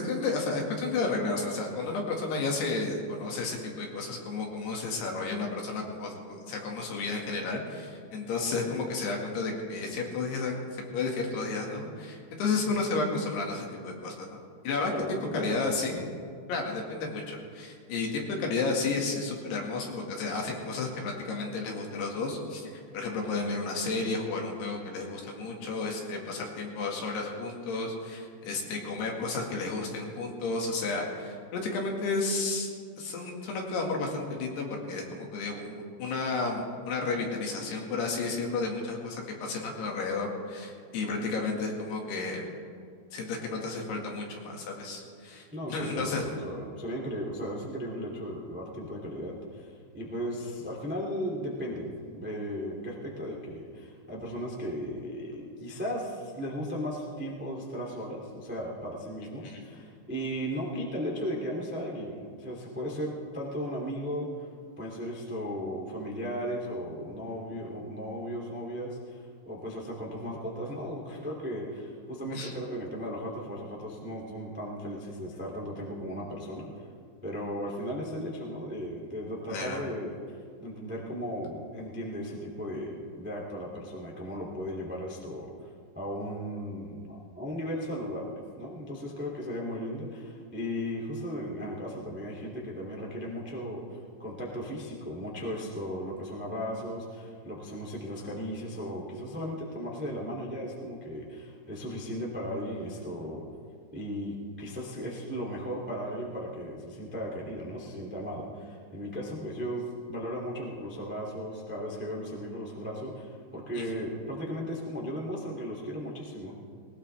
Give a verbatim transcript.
O sea, encuentro que de arreglarse. O sea, cuando una persona ya se conoce ese tipo de cosas, cómo, cómo se desarrolla una persona, cómo, o sea, cómo es su vida en general, entonces como que se da cuenta de que ciertos días se puede, ciertos días no. Entonces uno se va acostumbrando a ese tipo de cosas, ¿no? Y la verdad que tiempo de calidad sí, claro, depende mucho. Y tiempo de calidad sí es súper hermoso porque, o sea, hacen cosas que prácticamente les gustan a los dos. Por ejemplo, pueden ver una serie, jugar un juego que les guste mucho, este, pasar tiempo a solas juntos, este, comer cosas que les gusten juntos, o sea, prácticamente es, es un, es un acto de amor bastante lindo porque es como que digo, una, una revitalización, por así decirlo, de muchas cosas que pasan a tu alrededor y prácticamente es como que sientes que no te hace falta mucho más, ¿sabes? No, sí, No sé. se ve increíble, o sea, es increíble el hecho de dar tiempo de calidad. Y pues al final depende, eh, que respecta de que hay personas que quizás les gusta más su tiempo estar a solas, o sea, para sí mismos, y no quita el hecho de que ames a alguien. O sea, se puede ser tanto un amigo, pueden ser esto familiares o novios, novios, novias, o pues hasta con tus mascotas, ¿no? Creo que justamente creo que en el tema de los gatos, pues los gatos no son tan felices de estar tanto tiempo como una persona, pero al final es el hecho, ¿no? De, de- de tratar de, de entender cómo entiende ese tipo de, de acto a la persona y cómo lo puede llevar esto a un, a un nivel saludable, ¿no? Entonces creo que sería muy lindo. Y justo en, en el caso también hay gente que también requiere mucho contacto físico, mucho esto, lo que son abrazos, lo que son, no sé, quizás caricias o quizás solamente tomarse de la mano ya es como que es suficiente para alguien esto y quizás es lo mejor para alguien para que se sienta querido, ¿no? Se sienta amado. En mi caso, pues yo valoro mucho los abrazos, cada vez que veo a mis amigos los abrazo, porque prácticamente es como yo demuestro que los quiero muchísimo.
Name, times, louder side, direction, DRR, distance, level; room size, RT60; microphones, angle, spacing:
voice 1, 0.0-14.4 14.6-16.0 16.5-32.7 33.0-42.5 43.1-46.3 59.4-59.7 72.3-72.5 79.5-79.8 113.7-113.8, left 3 dB, 65° left, 0 dB, 3.8 m, -32 dB
voice 2, 14.8-16.0 45.5-64.5 64.8-76.9 77.2-103.4 103.9-116.5, equal, 10° right, -3 dB, 0.7 m, -36 dB
20.5 x 19.5 x 3.5 m, 2.1 s
omnidirectional pair, 5.4 m